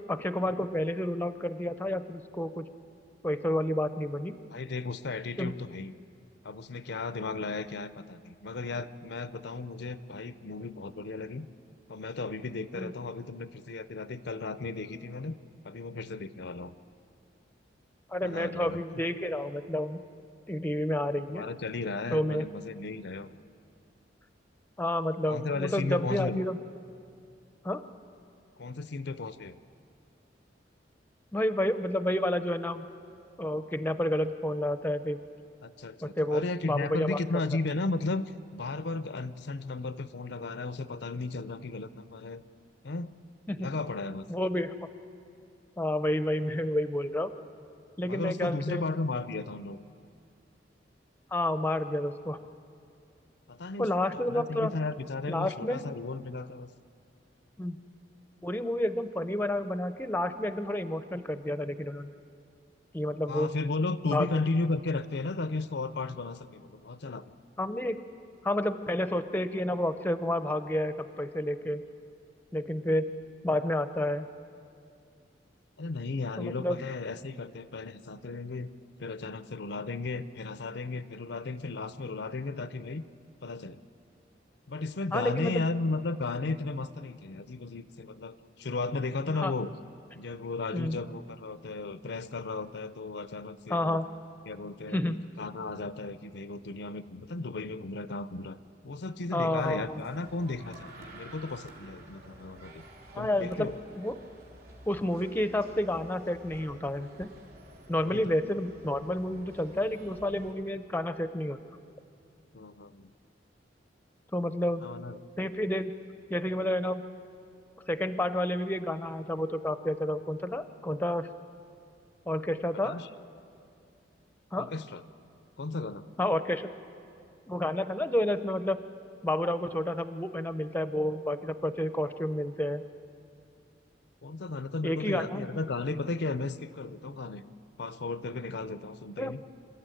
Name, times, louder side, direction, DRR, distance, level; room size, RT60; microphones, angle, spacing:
voice 1, 0.1-2.7 3.2-4.4 5.4-5.5 12.8-12.9 18.1-20.0 20.5-21.5 22.1-22.5 24.8-26.6 27.6-27.8 31.3-32.9 33.4-35.2 36.0-37.2 43.5-43.7 44.3-44.7 45.8-47.3 48.0-48.8 51.3-52.4 53.8-54.7 55.3-55.8 57.6-57.8 58.4-62.1 62.9-63.5 64.1-64.3 67.6-68.0 68.4-71.8 72.5-73.1 73.4-74.3 76.4-76.8 85.1-85.6 89.3-89.5 90.7-91.0 93.7-94.1 94.9-95.2 99.3-100.0 103.1-104.1 104.9-107.3 107.9-111.6 114.3-114.9 115.4-115.9 116.3-117.0 117.9-121.3 122.3-123.0 124.5-124.7 126.2-126.7 127.5-128.8 129.2-132.8 134.8-135.5 139.2-139.3, left 1 dB, 10° left, 10 dB, 0.7 m, -30 dB
voice 2, 4.5-5.9 6.4-11.5 11.9-15.4 15.6-16.7 18.2-18.8 21.3-23.3 25.3-26.4 28.6-29.6 35.6-42.4 42.8-43.1 43.6-44.3 48.1-49.8 53.5-56.7 63.3-67.3 75.8-78.7 79.0-83.0 83.4-83.8 84.7-89.7 90.1-94.0 94.5-98.6 98.8-102.8 103.2-103.8 108.0-108.4 112.5-113.1 114.8-115.2 122.7-123.1 124.5-125.0 125.6-126.0 134.2-137.5 137.8-139.4, left 3 dB, 70° left, 13 dB, 0.6 m, -35 dB
sound 1, 99.6-110.5, right 1 dB, 60° right, 3.6 m, -51 dB
27.5 x 13.0 x 9.1 m, 2.4 s
head